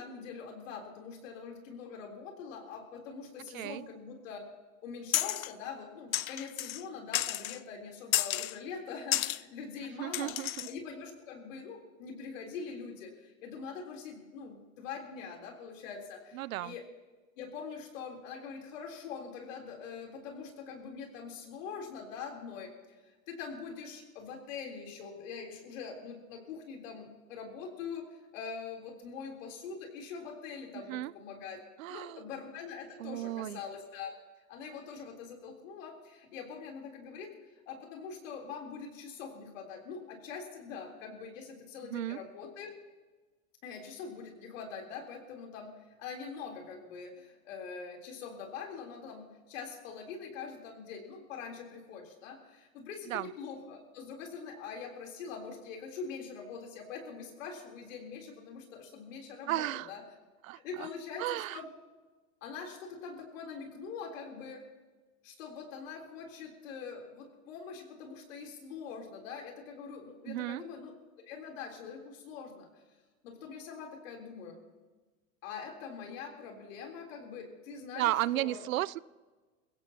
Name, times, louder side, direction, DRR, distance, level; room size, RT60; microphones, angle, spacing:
voice 1, 0.0-4.4 4.8-10.3 10.6-16.8 17.4-31.6 31.9-34.1 34.5-37.3 37.7-42.7 43.6-45.7 46.0-60.0 60.5-61.7 62.4-64.6 65.2-70.9 71.3-72.7 73.2-74.6 75.4-78.7, left 5 dB, 70° left, 1 dB, 3.6 m, -43 dB
voice 2, 3.5-3.9 10.0-10.7 16.3-16.7 30.7-31.1 31.8-32.2 33.0-33.6 41.8-42.2 53.1-53.3 59.5-59.9 60.4-60.9 61.2-61.6 70.3-70.6 78.0-79.0, right 15 dB, 80° right, 21 dB, 0.5 m, -34 dB
sound 1, 5.1-5.5 6.1-6.8 7.1-7.6 8.1-8.6 9.1-9.4 10.1-10.7, left 14 dB, 85° left, 0.6 m, -31 dB
21.5 x 16.5 x 2.9 m, 1.3 s
hypercardioid pair, 105°, 40 cm